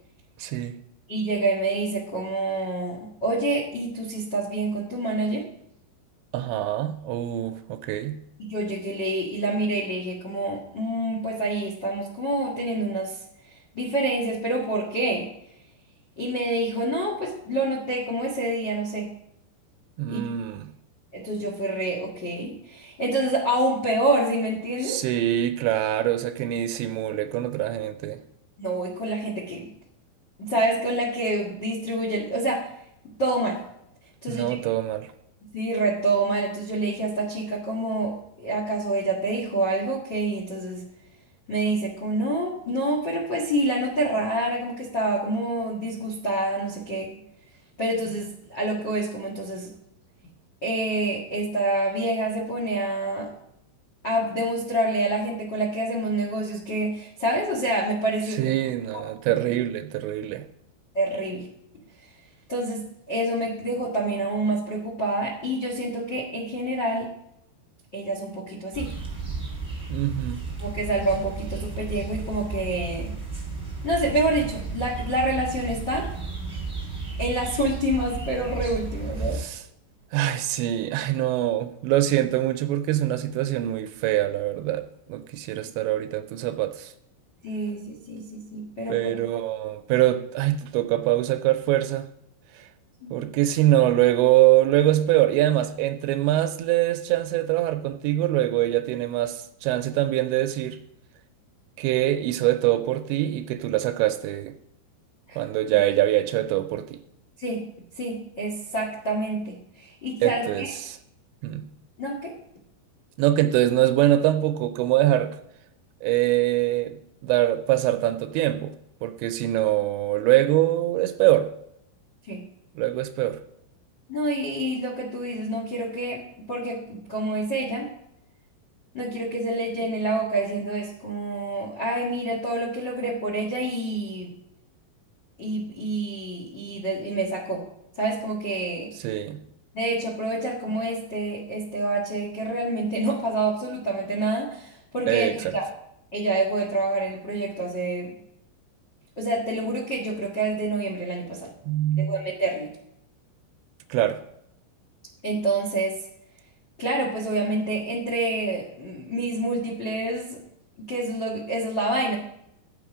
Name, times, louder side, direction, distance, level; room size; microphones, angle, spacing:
voice 1, 0.4-0.8 6.3-8.2 20.0-20.7 24.8-28.2 34.3-35.1 58.4-60.5 69.9-70.4 79.3-79.6 80.1-86.9 88.9-92.1 92.6-92.7 93.1-100.8 101.8-104.5 105.4-107.0 110.2-111.0 111.4-111.7 113.2-115.4 116.0-118.7 119.0-121.5 122.8-123.4 139.0-139.4 145.1-145.6 151.6-152.2 153.9-154.2, right 14 dB, 85° right, 2.8 m, -24 dB
voice 2, 1.1-5.4 8.4-13.2 13.5-15.3 16.2-19.1 20.1-20.2 21.1-25.0 28.6-29.7 30.4-32.7 33.2-33.6 34.2-34.6 35.5-40.8 41.5-47.2 47.8-49.7 50.6-53.3 54.0-58.6 60.9-61.5 62.5-67.1 67.9-68.9 70.6-73.1 73.8-76.1 77.2-79.4 87.4-89.2 93.0-93.3 105.3-105.4 107.4-107.6 107.9-110.7 112.0-112.4 122.3-122.4 124.1-127.9 128.9-134.3 135.4-137.6 138.0-138.9 139.7-145.7 146.1-148.1 149.2-151.5 152.0-152.7 155.2-156.0 156.8-160.4 160.8-162.1, right 2 dB, 65° left, 1.0 m, -27 dB
sound 1, 68.7-79.4, right 3 dB, 5° right, 0.9 m, -33 dB
12.5 x 8.5 x 5.0 m
omnidirectional pair, 5.4 m